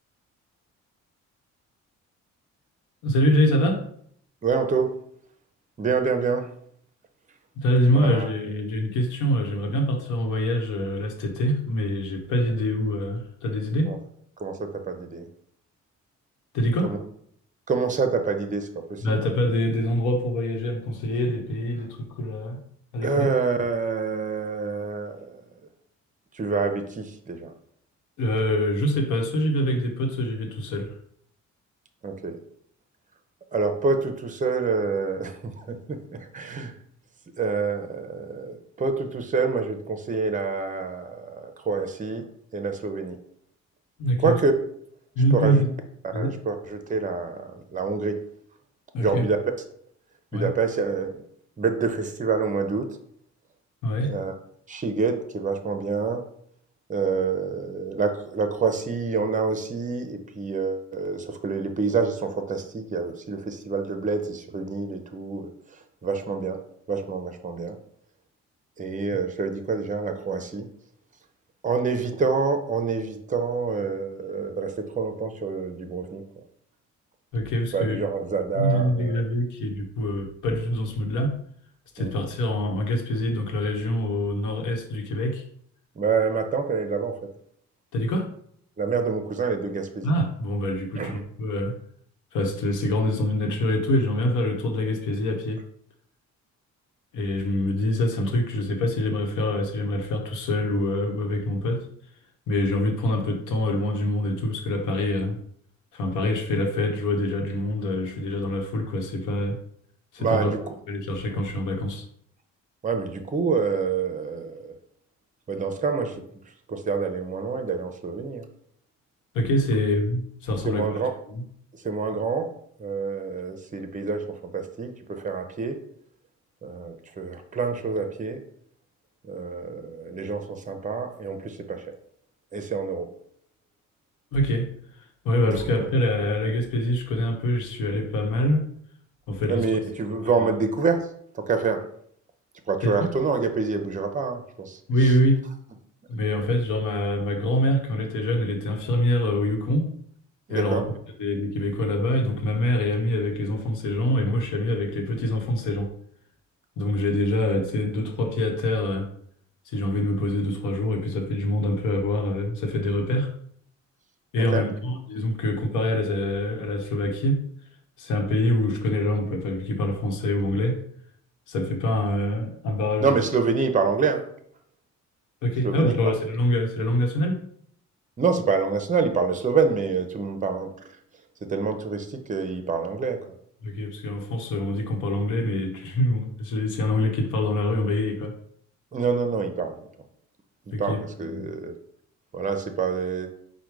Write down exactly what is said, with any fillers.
Salut Jay, ça va? Ouais, Anto. Bien, bien, bien. Putain, Dis-moi, euh, j'ai j'ai une question. euh, J'aimerais bien partir en voyage euh, là cet été, mais j'ai pas d'idée où. euh, T'as des idées? Comment, comment ça, t'as pas d'idée? T'as dit quoi? Comment, comment ça, t'as pas d'idée? C'est pas Bah, possible. t'as pas des, des endroits pour voyager à me conseiller, des pays, des trucs cool à, à découvrir? Euh, Tu vas avec qui, déjà? Euh, je sais pas, soit j'y vais avec des potes, soit j'y vais tout seul. Ok. Alors, pote ou tout seul, euh, euh, pote ou tout seul, moi, je vais te conseiller la Croatie et la Slovénie. Ok. Quoique, je peux rajouter, Mhm. euh, je Mhm. peux rajouter la, la Hongrie, Ok. genre Budapest. Ouais. Budapest, il y a une bête de festival au mois d'août. Il y Ouais. a Sziget qui est vachement bien. Euh, la, la Croatie, on a aussi. Et puis, euh, sauf que les, les paysages ils sont fantastiques. Il y a aussi le festival de Bled, c'est sur une île et tout. Vachement bien. Vachement, vachement bien. Et euh, je t'avais dit quoi déjà? La Croatie. En évitant, en évitant euh, de rester trop longtemps sur euh, Dubrovnik, quoi. Ok, parce Bah, du que genre une Zadar. idée que euh, j'avais qui est du coup euh, pas du tout dans ce mood-là, c'était de hmm. partir en, en Gaspésie, donc la région au nord-est du Québec. Bah, ma tante, elle est de là-bas en fait. T'as dit quoi? La mère de mon cousin, elle est de Gaspésie. Ah, bon, bah, du coup, tu peux. euh, Enfin, c'est c'est grand descendu de nature et tout, et j'aimerais bien faire le tour de la Gaspésie à pied. Et je me dis, ça, c'est un truc que je sais pas si j'aimerais faire, euh, si j'aimerais le faire tout seul ou, euh, ou avec mon pote. Mais j'ai envie de prendre un peu de temps euh, loin du monde et tout, parce que là, Paris, euh, enfin, Paris, je fais la fête, je vois déjà du monde, euh, je suis déjà dans la foule, quoi. C'est pas, c'est pas Bah, grave, du coup. je vais aller chercher quand je suis en vacances. Ouais, mais du coup, euh, bah, dans ce cas, moi, je, je considère d'aller moins loin et d'aller en Slovénie, hein. Ok, c'est, ça C'est ressemble à moins quoi? grand, c'est moins grand, euh, c'est, les paysages sont fantastiques, tu peux faire à pied, euh, tu peux faire plein de choses à pied, euh, les gens sont sympas et en plus, c'est pas cher. Et c'est en euros. Ok. Ouais, bah, parce Donc, qu'après, la, la Gaspésie, je connais un peu, je suis allé pas mal. En fait, non, l'histoire, mais c'est tu veux voir en que... mode découverte, tant qu'à faire. Tu pourras toujours y retourner en Gaspésie, elle bougera pas, hein, je pense. Oui, oui, oui. Mais en fait, genre, ma, ma grand-mère, quand elle était jeune, elle était infirmière euh, au Yukon. Et elle D'accord. rencontrait des, des Québécois là-bas. Et donc, ma mère est amie avec les enfants de ces gens. Et moi, je suis ami avec les petits-enfants de ces gens. Donc, j'ai déjà, euh, tu sais, deux, trois pieds à terre euh, si j'ai envie de me poser deux, trois jours. Et puis, ça fait du monde un peu à voir. euh, ça fait des repères. Et en même Ok. temps, disons que comparé à la, à la Slovaquie, c'est un pays où je connais la langue, enfin, qui parle français ou anglais. Ça me fait pas un, un Non, barrage. mais Slovénie, ils parlent anglais, hein. Ok. Ah, Slovénie, ils genre, parlent. c'est la langue, c'est la langue nationale? Non, c'est pas la langue nationale, ils parlent le slovène, mais euh, tout le monde parle. C'est tellement touristique qu'ils parlent anglais, quoi. Ok, parce qu'en France, on dit qu'on parle anglais, mais tu- c'est c'est un anglais qui te parle dans la rue, on va y aller, quoi. Non, non, non, ils parlent. Ils parlent, ils parlent parce Ok. que, euh, voilà, c'est pas.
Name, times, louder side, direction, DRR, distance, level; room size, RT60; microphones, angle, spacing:
voice 1, 3.0-3.8 7.6-13.9 16.5-16.9 19.0-22.6 22.9-23.3 28.2-30.9 44.0-44.4 45.1-45.7 46.1-46.3 48.9-49.3 50.3-50.5 53.8-54.1 77.3-78.0 78.5-81.3 81.9-85.4 87.9-88.3 90.0-91.7 92.3-95.6 97.1-101.9 102.5-105.4 105.9-109.6 110.1-110.5 110.9-112.0 119.3-120.9 121.3-121.4 134.3-134.7 135.2-138.7 139.3-139.6 140.4-140.5 142.8-143.1 144.9-145.4 146.1-149.9 150.5-150.8 151.2-155.9 156.8-159.1 159.7-163.3 164.3-167.4 168.0-170.8 171.5-173.1 175.4-177.4 183.6-188.4 190.7-191.5, left 1 dB, 90° left, 3 dB, 1.0 m, -25 dB
voice 2, 4.4-5.0 5.8-6.5 7.9-8.3 13.9-14.0 14.4-15.3 16.8-17.0 17.7-19.2 23.0-25.4 26.3-27.5 32.0-32.4 33.5-36.8 37.4-42.2 42.5-43.2 44.2-44.5 45.3-45.6 46.1-48.2 49.0-49.4 50.3-51.2 51.6-53.0 54.0-54.3 54.7-56.2 56.9-65.5 66.0-66.6 66.9-67.8 68.8-70.7 71.6-76.2 77.7-79.2 82.0-82.1 86.0-87.2 88.8-90.1 91.0-91.2 110.2-110.7 112.8-114.7 115.5-116.2 116.7-118.5 120.7-121.2 121.7-122.5 122.8-125.8 126.6-128.4 129.2-131.9 132.5-133.1 135.5-135.9 139.5-141.1 141.3-141.8 142.7-145.1 150.5-150.8 164.5-164.6 173.0-174.2 175.6-176.1 178.2-180.9 181.4-183.2 188.9-189.8 190.7-191.7 192.3-193.3, right 5 dB, 25° right, 7 dB, 0.6 m, -27 dB
4.9 x 2.2 x 4.6 m, 0.65 s
cardioid pair, 120°, 30 cm